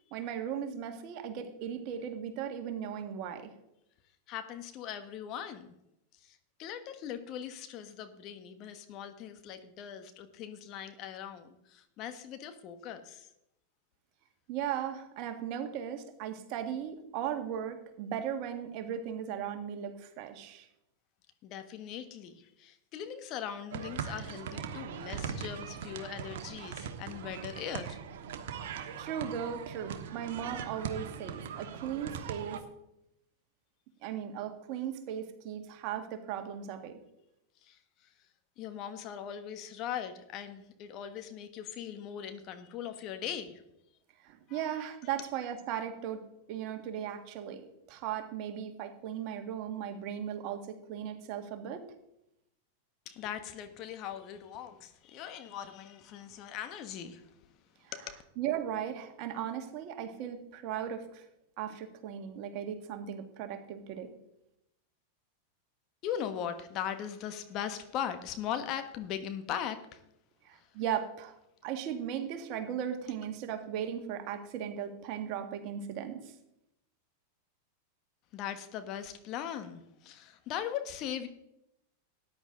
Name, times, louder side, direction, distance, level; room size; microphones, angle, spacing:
voice 1, 0.1-3.5 14.5-20.7 29.0-32.6 34.0-37.0 44.2-46.2 46.5-47.6 47.9-51.8 57.8-57.9 58.4-61.3 61.6-64.1 70.4-71.3 71.6-76.3, right 9 dB, 50° right, 1.7 m, -37 dB
voice 2, 4.3-5.7 6.2-13.3 21.4-28.0 37.6-37.8 38.6-43.6 44.5-44.7 53.0-57.2 57.9-58.2 66.0-70.0 70.5-70.7 78.3-81.3, left 9 dB, 45° left, 1.3 m, -40 dB
sound 1, 23.7-32.6, right 7 dB, 65° right, 1.3 m, -40 dB
13.5 x 10.0 x 3.8 m
hypercardioid pair, 100°, 0 cm